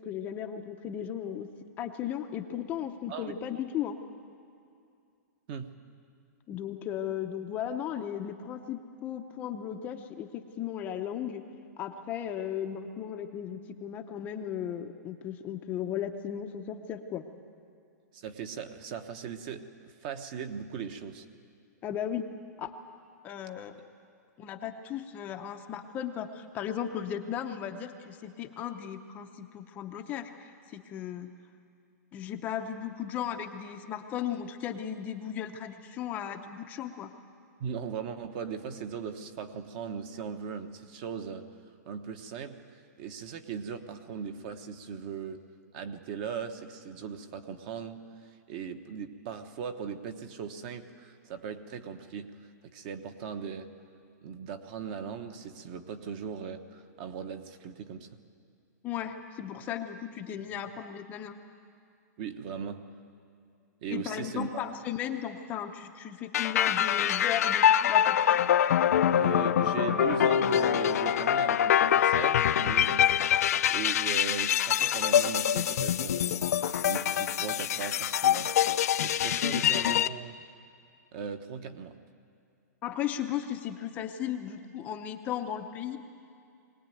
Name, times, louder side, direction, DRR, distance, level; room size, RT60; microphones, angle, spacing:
voice 1, 0.0-1.5 1.8-4.0 6.5-11.4 11.8-17.2 21.8-22.3 22.6-22.7 23.2-23.7 24.4-31.3 32.1-37.1 58.8-61.4 63.9-68.4 82.8-86.0, left 9 dB, 15° left, 5 dB, 0.7 m, -36 dB
voice 2, 18.1-21.3 37.6-41.5 41.9-45.4 45.7-52.3 52.6-53.7 54.2-58.1 62.2-62.9 63.8-64.6 69.1-73.1 73.7-78.6 79.0-80.4 81.1-82.0, right 7 dB, 30° right, 9 dB, 1.1 m, -38 dB
sound 1, 66.3-80.1, left 10 dB, 60° left, 0.6 m, -25 dB
22.5 x 18.5 x 9.2 m, 2.4 s
hypercardioid pair, 170°, 9 cm